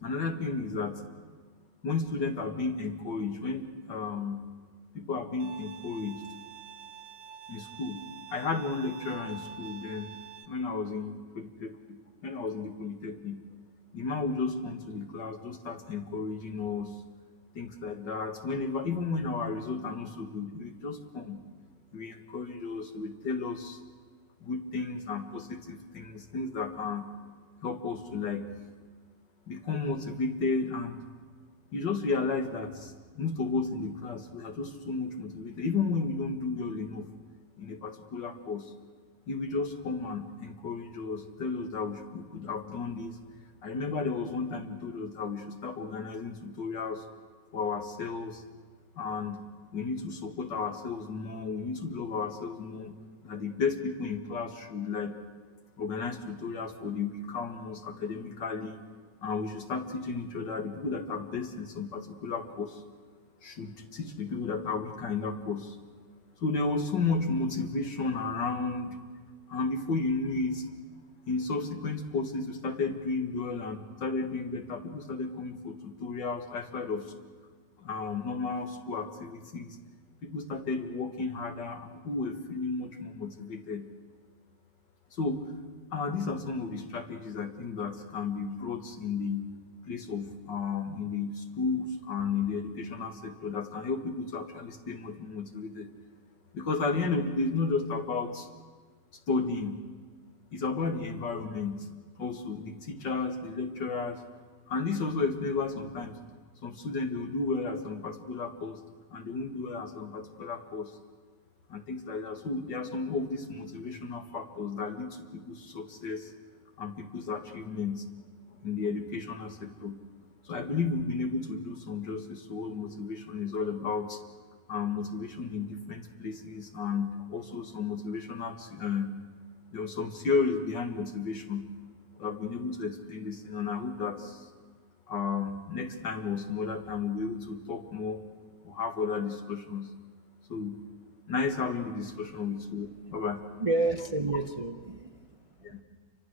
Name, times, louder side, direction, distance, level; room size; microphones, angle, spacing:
voice 1, 0.0-1.0 1.8-4.4 4.9-6.2 7.5-8.0 8.3-10.1 10.5-13.4 13.9-16.9 17.5-21.4 21.9-23.8 24.4-27.1 27.6-28.5 29.5-31.0 31.7-37.1 37.6-38.7 39.3-43.2 43.6-47.0 47.5-48.4 49.0-49.4 49.7-52.9 53.2-55.1 55.8-58.8 59.2-62.8 63.4-65.8 66.4-69.0 69.5-70.6 71.3-77.1 77.8-79.8 80.2-83.9 85.1-85.4 85.9-89.5 89.9-95.9 96.5-98.5 99.3-99.8 100.5-101.9 102.2-104.2 104.7-106.2 106.6-108.8 109.1-110.9 111.7-116.3 116.8-118.0 118.6-120.0 120.4-124.2 124.7-129.1 129.7-131.7 132.2-134.5 135.1-138.2 138.6-139.9 140.5-140.8 141.3-143.4 145.6-145.8, left 4 dB, 90° left, 2.5 m, -33 dB
Bowed string instrument, 5.4-10.5, right 7 dB, 70° right, 1.7 m, -46 dB
voice 2, 143.6-145.2 145.6-145.8, right 2 dB, 30° right, 0.7 m, -30 dB
28.0 x 25.0 x 6.5 m
omnidirectional pair, 1.9 m